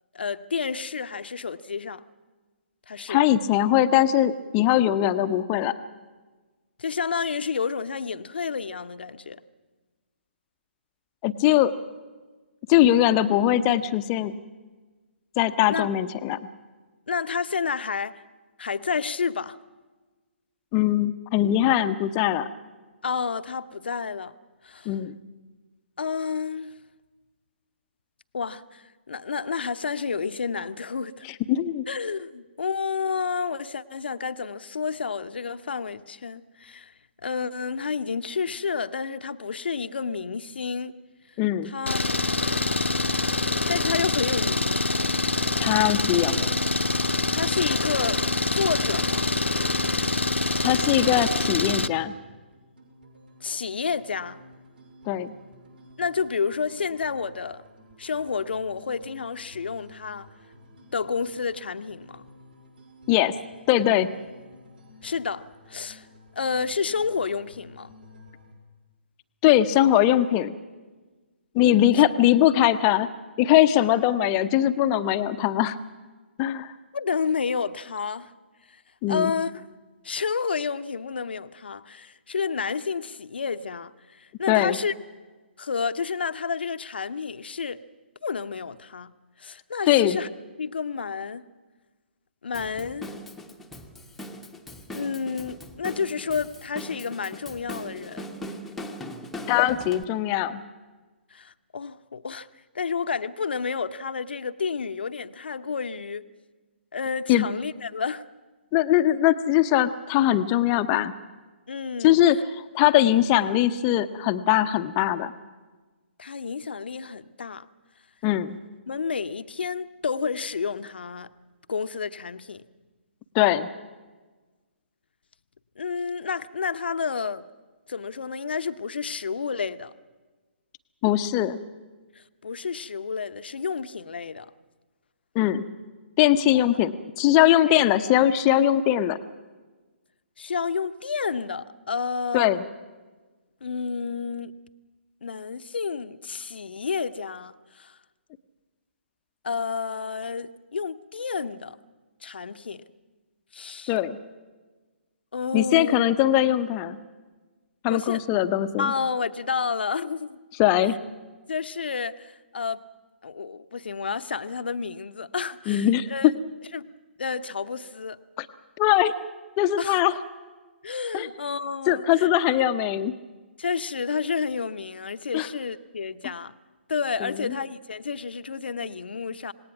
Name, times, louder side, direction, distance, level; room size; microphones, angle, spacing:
voice 1, 0.1-2.0 2.9-3.2 6.8-9.4 15.7-15.9 17.1-18.2 18.6-19.6 23.0-24.3 24.6-24.9 26.0-26.7 28.3-31.3 31.9-36.9 37.2-40.9 41.6-42.0 43.7-44.9 47.3-49.3 53.4-54.4 56.0-57.6 58.0-60.3 60.9-62.2 65.0-66.1 66.4-67.9 72.0-72.1 76.9-78.3 78.7-78.8 79.1-79.5 80.0-84.9 85.6-87.8 88.2-89.1 89.4-90.3 90.6-91.5 92.4-93.1 94.9-98.3 101.3-102.5 102.7-106.3 106.9-108.2 111.7-112.2 116.2-117.7 118.9-121.3 121.7-122.6 125.8-127.4 127.9-129.9 132.2-134.5 137.6-137.7 140.4-142.5 143.6-144.5 145.2-148.0 149.4-151.8 152.2-152.8 153.5-153.9 155.3-156.0 157.9-158.2 158.8-160.4 161.5-162.8 163.2-166.3 166.7-166.9 167.2-168.2 169.8-170.0 170.8-172.3 173.6-176.6 176.9-179.5, left 5 dB, 55° left, 0.8 m, -30 dB
voice 2, 3.1-5.7 11.2-11.7 12.7-14.3 15.4-16.5 20.7-22.5 24.9-25.2 31.5-31.8 41.4-41.7 45.6-46.6 50.6-52.1 55.1-55.3 63.1-63.3 63.7-64.1 69.4-70.5 71.5-73.1 73.4-75.8 76.4-76.7 79.0-79.3 84.5-84.8 89.9-90.2 99.5-100.6 107.3-107.5 108.7-111.1 112.0-115.3 118.2-118.6 123.3-123.7 131.0-131.6 135.3-135.6 136.2-139.2 142.3-142.6 153.9-154.2 155.5-157.0 157.8-158.9 160.6-160.9 165.7-166.3 168.4-168.5 168.8-169.1 169.6-170.1 171.1-171.3 171.9-173.1 175.3-175.5 177.2-177.6, left 12 dB, 20° left, 0.8 m, -21 dB
Engine, 41.9-51.9, left 3 dB, 80° left, 1.0 m, -25 dB
sound 1, 52.5-68.5, left 1 dB, 50° right, 4.9 m, -51 dB
Drum kit / Drum, 92.5-100.0, equal, ahead, 1.0 m, -40 dB
27.0 x 19.0 x 6.0 m
figure-of-eight pair, 135°, 6 cm